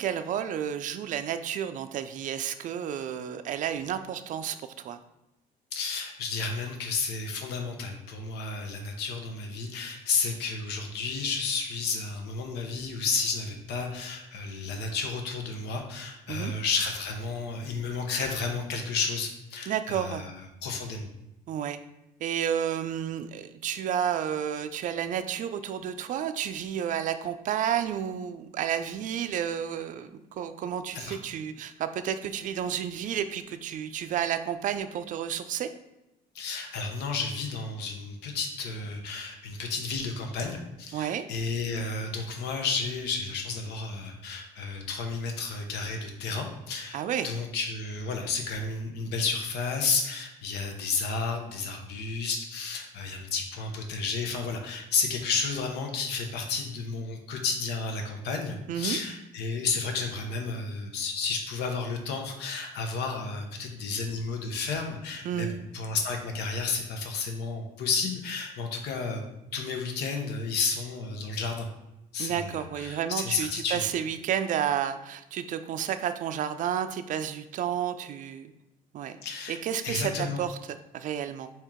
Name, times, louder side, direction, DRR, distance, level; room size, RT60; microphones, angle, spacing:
voice 1, 0.0-4.6 4.8-5.0 16.3-16.5 19.7-20.2 21.5-21.8 22.2-35.7 40.9-41.3 46.9-47.3 58.7-59.0 65.2-65.6 72.2-78.5 78.9-79.2 79.5-80.1 80.4-81.5, right 9 dB, 50° right, 10 dB, 0.4 m, -31 dB
voice 2, 5.7-20.3 20.6-21.1 30.9-31.2 36.3-47.0 47.2-69.2 69.5-71.7 72.1-73.8 79.2-79.6 79.8-80.4, left 4 dB, 80° left, 4 dB, 0.8 m, -32 dB
4.5 x 2.9 x 3.6 m, 0.90 s
cardioid pair, 110°, 17 cm